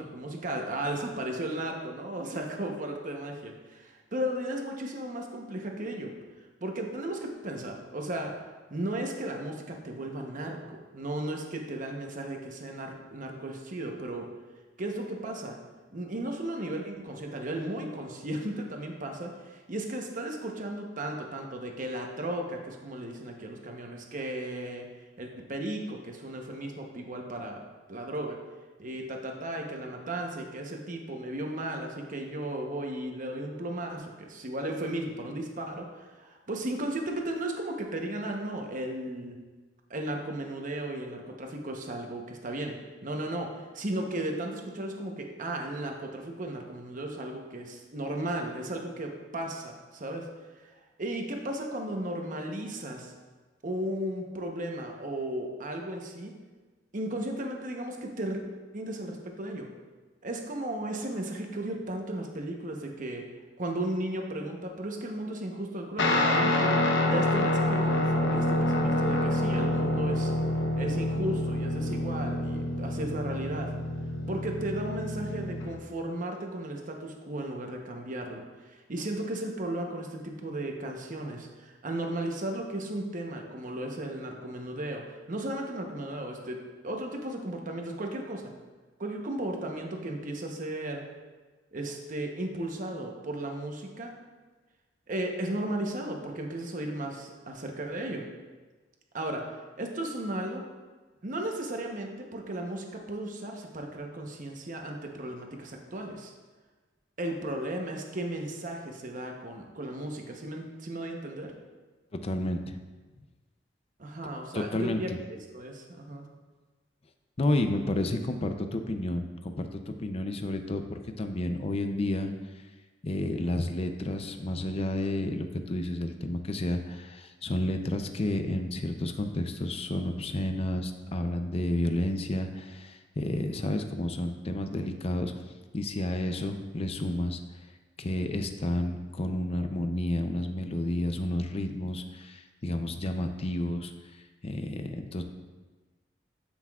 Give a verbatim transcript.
música, ah, desapareció el narco, ¿no? O sea, como por arte de magia. Pero en realidad es muchísimo más compleja que ello. Porque tenemos que pensar, o sea, no es que la música te vuelva narco. No, no es que te da el mensaje de que ser nar- narco es chido, pero ¿qué es lo que pasa? Y no solo a nivel inconsciente, a nivel muy consciente también pasa. Y es que estar escuchando tanto, tanto de que la troca, que es como le dicen aquí a los camiones, que el perico, que es un eufemismo igual para la droga, y ta, ta, ta, y que la matanza, y que ese tipo me vio mal, así que yo voy y le doy un plomazo, que es igual eufemismo para un disparo, pues inconscientemente no es como que te digan, ah, no, el, el narcomenudeo y el narcotráfico es algo que está bien. No, no, no. Sino que de tanto escuchar es como que, ah, el narcotráfico y el narcomenudeo es algo que es normal, es algo que pasa, ¿sabes? ¿Y qué pasa cuando normalizas un problema o algo en sí? Inconscientemente digamos que te rindes al respecto de ello. Es como ese mensaje que odio tanto en las películas de que cuando un niño pregunta, pero es que el mundo es injusto, el este mensaje este pensamiento de que sí, el mundo es, es injusto y es desigual y así es la realidad, porque te da un mensaje de conformarte con el status quo en lugar de cambiarlo. Y siento que es el problema con este tipo de canciones. Al normalizar lo que es un tema, como lo es el narcomenudeo, no solamente el narcomenudeo, este, otro tipo de comportamientos, cualquier cosa, cualquier comportamiento que empiece a ser este, impulsado por la música, eh, es normalizado, porque empiezas a oír más acerca de ello. Ahora, esto es un algo, no necesariamente porque la música puede usarse para crear conciencia ante problemáticas actuales. El problema es qué mensaje se da con, con la música, ¿sí me, sí me doy a entender? Totalmente. Ajá, o sea, totalmente. Esto es, ajá. No, y me parece que comparto tu opinión, comparto tu opinión y sobre todo porque también hoy en día eh, las letras, más allá de lo que tú dices, del tema que sea, son letras que en ciertos contextos son obscenas, hablan de violencia, eh, ¿sabes? Como son temas delicados. Y si a eso le sumas que están con una armonía, unas melodías, unos ritmos, digamos, llamativos, eh, entonces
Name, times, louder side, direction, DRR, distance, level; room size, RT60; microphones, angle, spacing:
voice 1, 0.0-6.1 6.6-8.3 8.7-14.3 14.8-15.6 15.9-24.9 25.2-27.6 27.9-28.4 28.8-39.4 39.9-42.7 43.0-43.5 43.7-50.3 51.0-53.1 53.6-56.3 56.9-58.4 58.7-59.7 60.2-63.2 63.6-70.3 70.7-73.7 74.3-88.5 89.0-91.0 91.7-94.1 95.1-98.2 99.1-99.4 99.8-100.6 101.2-106.3 107.2-111.5 114.0-116.3, right 1 dB, 45° right, 2 dB, 0.9 m, -35 dB
Guitar, 66.0-75.7, left 1 dB, 70° left, 0.9 m, -27 dB
voice 2, 112.1-112.8 114.5-115.0 117.4-122.6 123.0-135.3 135.7-137.4 138.0-145.2, left 1 dB, 35° left, 7 dB, 0.5 m, -31 dB
12.0 x 5.8 x 2.4 m, 1.3 s
head